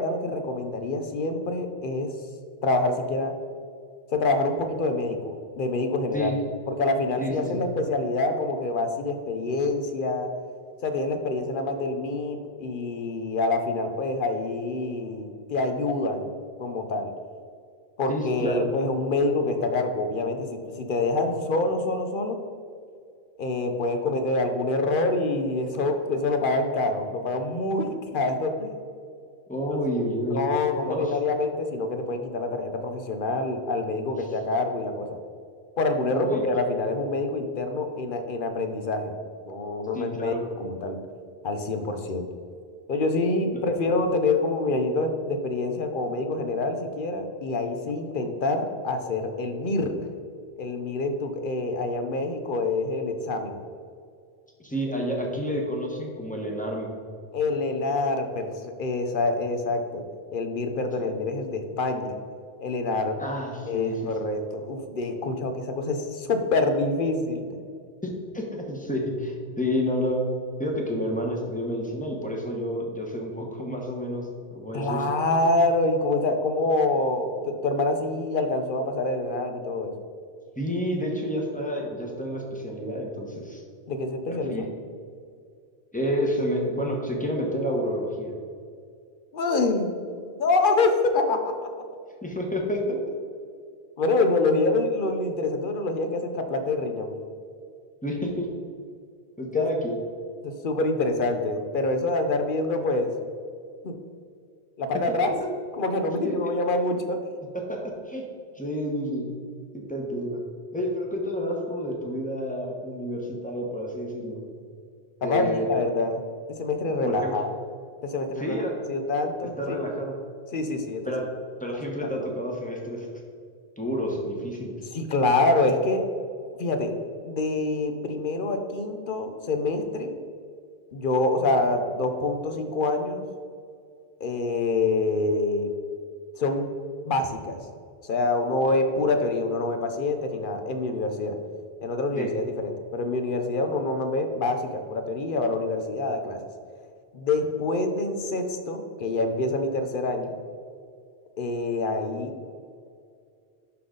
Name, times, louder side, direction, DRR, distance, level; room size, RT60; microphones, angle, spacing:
voice 1, 0.0-2.1 2.6-3.3 4.1-6.3 6.7-10.3 10.8-16.3 16.6-17.1 18.0-22.4 23.4-28.7 30.3-35.2 35.8-39.1 39.5-41.0 41.4-42.3 42.9-49.9 50.6-53.6 57.3-60.0 60.3-62.2 62.6-63.2 63.7-67.6 74.7-79.9 83.9-84.7 89.3-89.9 90.1-91.7 94.0-97.1 99.6-99.7 100.4-103.1 103.8-104.0 104.8-105.4 105.8-107.2 115.2-116.2 116.5-117.5 118.0-118.6 118.9-119.8 120.5-121.1 122.1-122.3 124.9-126.0 126.6-126.9 127.2-130.2 130.9-133.2 134.2-135.7 136.4-136.7 137.0-137.6 138.1-141.4 141.8-146.4 147.1-150.3 151.4-152.3, left 2 dB, 55° left, 6 dB, 0.9 m, -26 dB
voice 2, 7.2-7.6 18.1-18.6 29.5-30.4 30.8-31.1 36.1-36.4 39.9-40.4 43.5-43.6 54.6-56.9 63.2-64.1 68.0-70.2 70.6-75.1 80.6-83.6 84.3-84.7 85.9-88.3 92.2-93.0 98.0-98.5 99.4-99.9 107.5-108.2 108.6-109.3 109.7-110.4 110.7-114.4 115.2-115.7 117.0-117.3 118.4-118.8 119.6-120.2 121.0-121.3 121.6-123.1 123.8-124.7 142.2-142.3, equal, 10° left, -1 dB, 1.1 m, -29 dB
11.5 x 3.9 x 3.8 m, 2.3 s
omnidirectional pair, 1.1 m